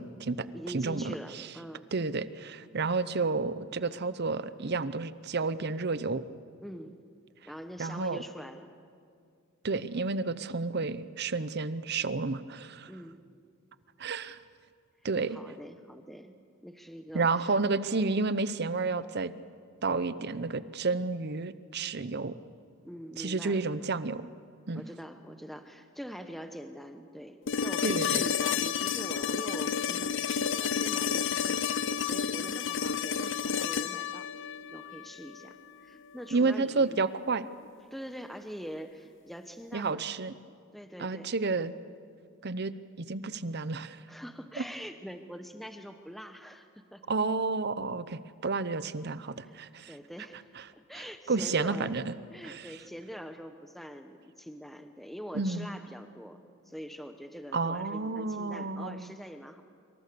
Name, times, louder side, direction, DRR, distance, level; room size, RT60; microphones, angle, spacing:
voice 1, 0.0-0.5 0.7-1.1 1.9-6.2 7.8-8.2 9.6-12.9 14.0-14.4 15.0-15.4 17.1-19.3 19.8-22.4 23.2-24.3 24.7-24.8 27.8-28.2 36.3-37.4 39.7-40.3 41.0-41.7 42.4-44.0 44.6-44.7 47.1-49.9 50.9-52.1 52.4-52.7 55.3-55.7 57.5-59.1, right 3 dB, 55° right, 15 dB, 0.8 m, -31 dB
voice 2, 0.5-1.9 6.6-7.0 7.4-8.7 12.9-13.2 15.3-16.4 16.6-17.6 22.8-23.6 24.7-34.3 34.7-37.1 37.9-40.0 40.7-41.3 44.1-47.0 49.4-49.6 49.9-50.4 50.7-52.0 52.3-59.6, equal, ahead, 7 dB, 0.9 m, -44 dB
sound 1, 27.5-35.5 37.6-37.7, left 7 dB, 60° left, 0.6 m, -31 dB
26.0 x 26.0 x 6.9 m, 2.3 s
head